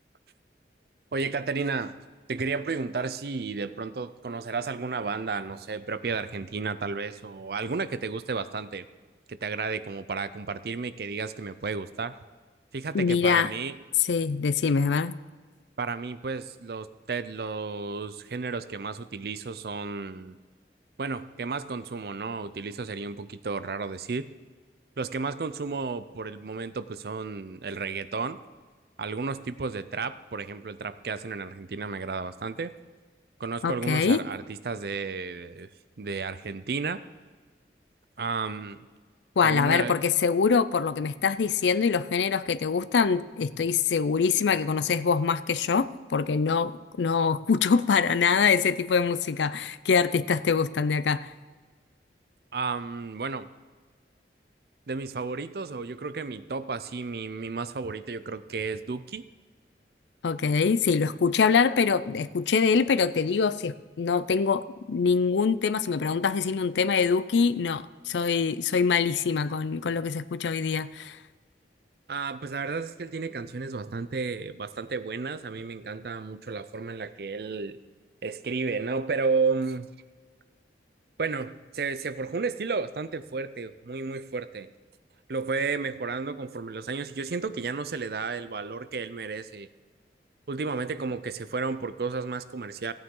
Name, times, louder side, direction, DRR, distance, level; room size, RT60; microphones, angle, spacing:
voice 1, 1.1-1.9 2.3-8.9 9.3-12.2 12.7-13.8 15.8-20.4 21.0-24.2 25.0-28.4 29.0-32.7 33.4-35.7 36.0-37.0 38.2-38.8 39.4-39.9 52.5-53.5 54.9-59.3 72.1-77.8 78.2-79.9 81.2-84.7 85.3-89.7 90.5-92.9, right 4 dB, 60° right, 13 dB, 0.5 m, -32 dB
voice 2, 12.9-13.5 14.1-15.2 33.6-34.2 39.4-51.3 60.2-71.2, left 5 dB, 85° left, 16 dB, 0.4 m, -24 dB
16.0 x 8.8 x 3.8 m, 1.4 s
head